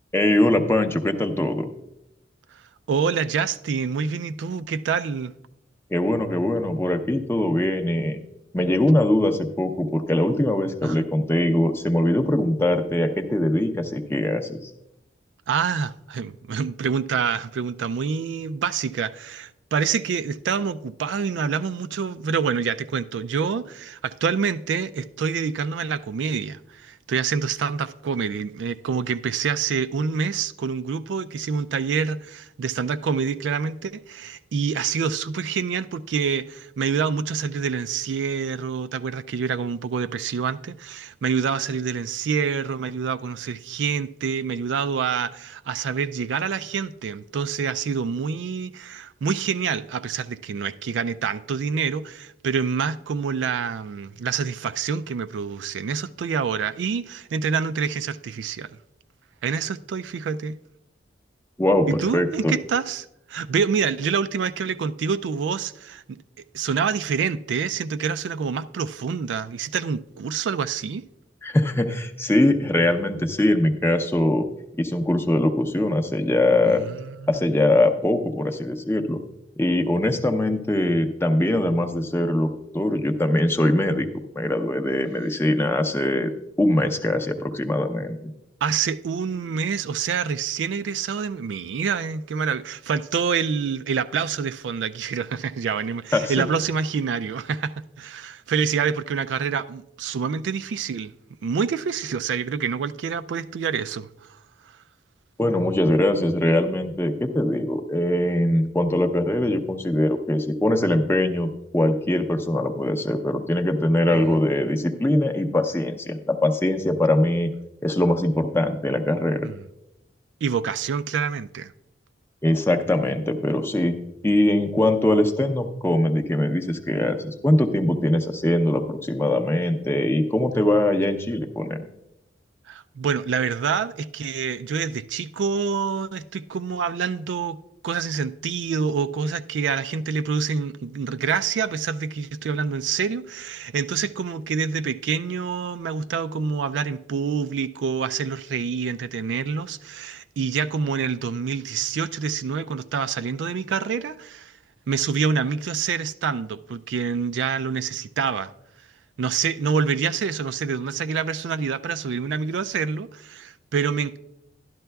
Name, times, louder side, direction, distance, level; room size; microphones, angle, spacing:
voice 1, 0.1-1.7 5.9-8.2 8.5-14.7 61.6-62.5 71.4-74.5 74.8-76.8 77.3-79.2 79.6-82.5 82.7-86.3 86.6-88.2 96.1-96.4 105.4-117.5 117.8-119.5 122.4-124.0 124.2-131.8, left 1 dB, 15° left, 0.6 m, -22 dB
voice 2, 2.9-5.3 10.8-11.1 15.5-58.8 59.4-60.6 61.9-66.2 66.5-71.0 76.6-77.4 88.6-101.1 101.4-104.1 114.1-114.3 119.4-119.6 120.4-121.7 132.7-137.6 137.8-154.5 154.9-158.5 159.2-164.2, right 6 dB, 75° right, 0.3 m, -27 dB
12.0 x 11.5 x 2.3 m
head